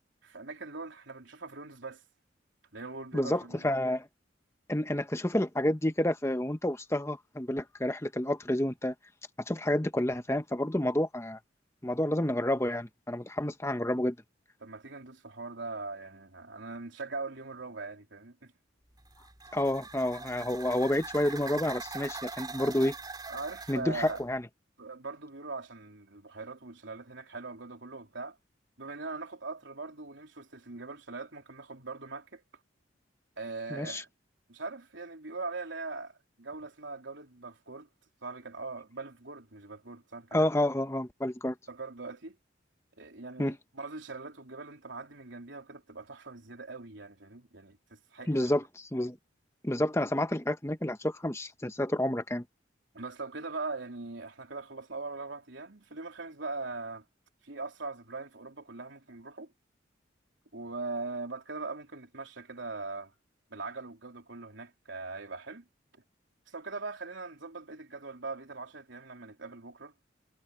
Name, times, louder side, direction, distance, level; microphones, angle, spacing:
voice 1, 0.2-2.0 2.7-3.7 14.6-18.5 23.3-24.2 24.8-28.4 28.8-32.4 33.4-34.1 34.5-37.9 38.2-40.5 41.7-42.4 43.0-48.5 52.9-57.0 57.4-59.5 60.5-63.1 63.5-65.7 66.5-69.9, right 3 dB, 75° right, 3.4 m, -41 dB
voice 2, 3.1-4.1 4.7-8.9 9.5-11.4 11.8-14.1 19.5-22.9 23.7-24.4 33.7-34.0 40.3-41.5 43.4-43.5 48.3-49.2 49.6-52.4, left 1 dB, 15° left, 0.9 m, -29 dB
sound 1, 19.0-24.3, right 3 dB, 20° right, 4.3 m, -43 dB
head